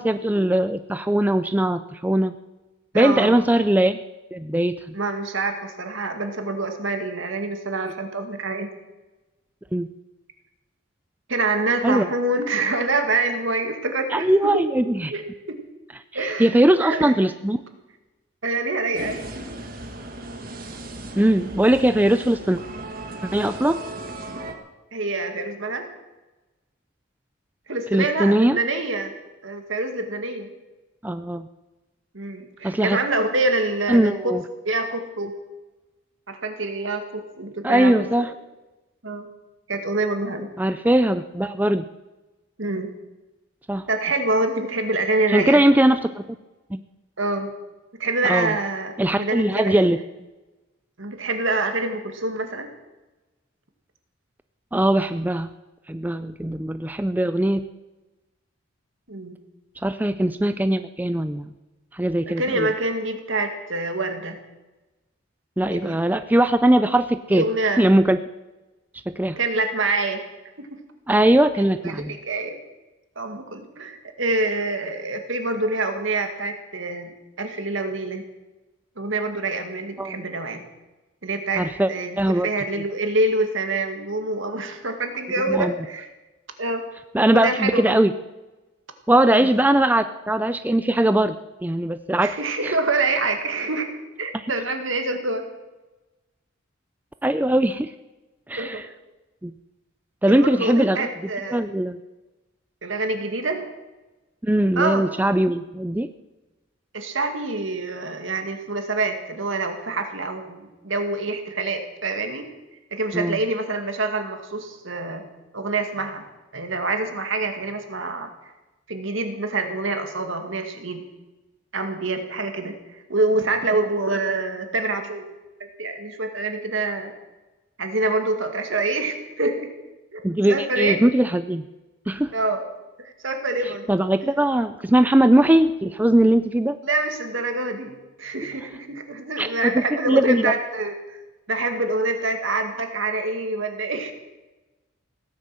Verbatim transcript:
سابت الطاحونة ومشينا على الطاحونة. باين تقريبا اه، سهر الليالي في بدايتها. ما مش عارفة الصراحة، بنسى برضو أسماء الأغاني، بس أنا عارفة أنت قصدك على إيه. مم. كان عنا حلوة. طاحون ولا بقى المي افتكرت. ايوه هي دي. هي فيروز اصلا فلسطينية. أغانيها رايقة. امم بقول لك هي فيروز فلسطينية اصلا. هي فيروز مالها؟ فلسطينية؟ لا فلسطينية. لبنانية. آه، فيروز لبنانية. اه. مم. اصل كان حاسة عاملة أغنية لل- للقدس، انه يا قدس. عارفة أنت يا قدس بتقول يا ايوه قدس. صح. اه، كانت أغنية مهمة أوي. عارفاها بحبها برضه. مم. صح. طب حلوة، وأنت بتحبي الأغاني عشان كده الرايقة. يمكن انا افتكرتها. اه، بتحبي بقى اه الحاجات أغاني الهادية كده؟ اللي. بتحبي بقى أغاني أم كلثوم مثلا؟ اه بحبها بحبها جدا برضه، بحب اغنية. مم. مش عارفة هي كان اسمها كان يا مكان ولا حاجة زي كده مكان يا تقريبا. مكان دي بتاعت وردة. لا يبقى لا، في واحدة تانية بحرف في الكاف أغنية لأم كلثوم. مش فاكراها. كان لك معايا. ايوه كان لك معايا. الحكاية العمر كله. آه، في برضو ليها أغنية بتاعت آه، ألف ليلة وليلة. أغنية برضو رايقة بما إنك اه بتحب الروقان. اللي هي بتاعت آه، عارفاها بتقول فيها برضه. الليل, الليل وسماء ونجوم وقمر عارفة الجو ده؟ وأم. اه. لا انا بقى لا بحب حلو كده برضو. قوي، واقعد اعيش بقى انا بقى عكس، اقعد اعيش كأن في حاجة بره يعني، بس العكس. ولا أي حاجة. ده بنحب نعيش الصور. ايوه قوي. طب في انت برضو بتحبي أغنية الاغاني بتاعت الجديدة آه، ولا؟ الأغاني الجديدة. امم اللي هي اه، الشعبي والحاجات دي. الشعبي. آه، يعني في مناسبات، اللي هو لو في حفلة أو جو إيه احتفالات، فاهماني؟ لكن مش اه. هتلاقيني مثلا بشغل مخصوص آه، أغنية اسمعها. يعني لو عايزة أسمع حاجة هتلاقيني بسمع في الجديد مثلا أغنية الأصالة، أغنية شيرين، عمرو دياب، حاجة كده. و- وساعات لو آه، تامر عاشور. يعني شوية أغاني كده حزينة برضو وتقطيع شرايين. انت مش عارفة بتموتي ليه. في الحزين. اه، مش عارفة ليه برضو. طب على كده بقى تسمعي محمد محي في الحزن اللي انت فيه ده. لا مش الدرجة دي. بس بحب في الأغنية الليفل ده. بتاعت بحب الأغنية بتاعت أعاتبك على إيه ولا إيه.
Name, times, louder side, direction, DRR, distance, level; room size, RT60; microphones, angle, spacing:
voice 1, 0.0-2.3 2.9-4.0 4.3-4.8 9.7-9.9 11.8-12.1 14.1-15.1 16.4-17.6 21.2-22.6 23.2-23.8 27.9-28.6 31.0-31.5 32.6-33.0 33.9-34.4 37.6-38.3 40.6-41.8 43.7-43.8 45.3-46.2 46.7-46.8 48.2-48.5 49.0-50.0 54.7-55.5 55.9-57.6 59.8-61.5 61.9-62.7 65.6-67.5 67.8-68.2 69.2-69.4 71.1-72.2 80.0-80.2 81.6-81.9 82.2-82.5 85.5-85.7 87.1-88.1 89.1-91.3 91.6-92.3 92.6-92.8 97.2-97.9 98.5-98.8 99.4-99.5 100.2-101.1 101.5-102.0 104.4-106.1 113.1-113.4 130.2-131.6 132.1-132.3 133.9-136.8 139.4-139.5 139.7-140.5, right 1 dB, 10° right, 10 dB, 0.4 m, -20 dB
voice 2, 2.9-3.3 4.9-8.7 11.3-14.6 15.1-15.6 16.1-17.1 18.4-19.2 24.9-25.9 27.7-29.1 29.4-30.5 32.1-34.3 34.7-35.3 36.3-38.3 39.0-39.3 39.7-40.5 42.6-42.9 43.9-45.6 47.2-47.5 48.0-49.8 51.0-52.7 59.1-59.4 62.4-64.4 65.7-66.0 67.3-67.8 69.4-70.2 70.6-70.7 71.8-72.6 73.2-78.2 79.0-80.6 81.2-86.1 86.6-86.8 87.3-87.9 89.3-89.5 92.2-95.5 98.6-98.8 100.3-101.6 102.8-103.7 104.8-105.1 106.9-112.5 112.9-115.2 115.5-116.2 116.5-118.3 118.9-121.0 121.7-122.7 123.1-125.2 125.6-127.1 127.8-129.7 130.1-131.0 132.3-132.6 133.0-133.9 136.8-141.2 141.5-144.1, right 2 dB, 75° right, 6 dB, 2.1 m, -26 dB
sound 1, 18.9-24.5, right 1 dB, 45° right, 1.6 m, -36 dB
17.0 x 10.0 x 7.6 m, 1.1 s
head